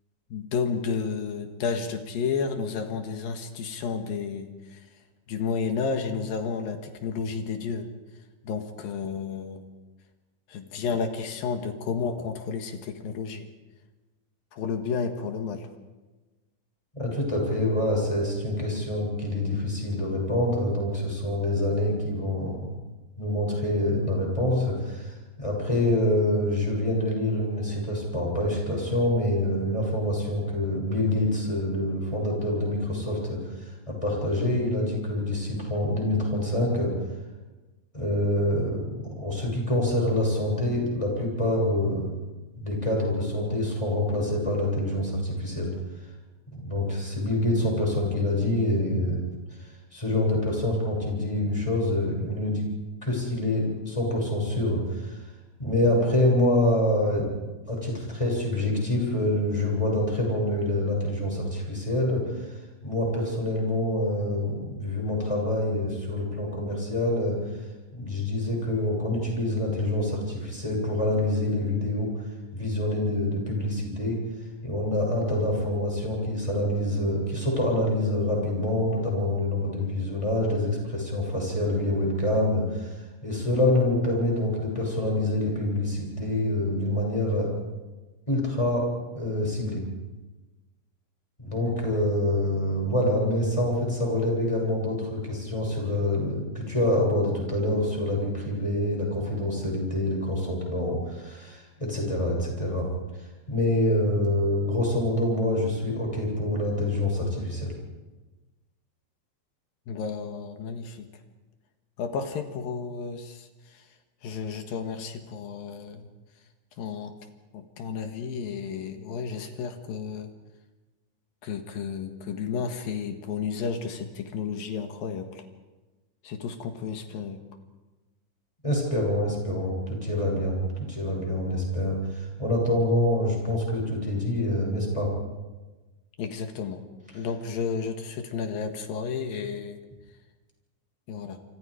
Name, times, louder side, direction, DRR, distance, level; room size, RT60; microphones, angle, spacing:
voice 1, 0.3-4.9 5.3-7.9 8.4-9.6 10.5-13.5 14.5-15.7 109.9-111.1 112.0-113.8 114.2-116.1 116.8-117.1 117.5-120.3 121.4-125.4 126.2-127.4 136.2-136.8 137.1-139.8 141.1-141.4, left 6 dB, 60° left, 6 dB, 2.6 m, -32 dB
voice 2, 16.9-22.7 23.2-36.9 37.9-42.1 42.5-45.7 46.6-49.2 49.6-52.6 53.0-55.2 55.6-57.3 57.7-67.4 67.9-72.1 72.5-74.2 74.6-87.5 88.3-88.9 89.1-89.8 91.4-102.9 103.2-107.7 128.6-130.6 130.9-135.1, left 1 dB, 5° left, -1 dB, 6.9 m, -26 dB
28.5 x 25.0 x 5.0 m, 1.2 s
omnidirectional pair, 5.8 m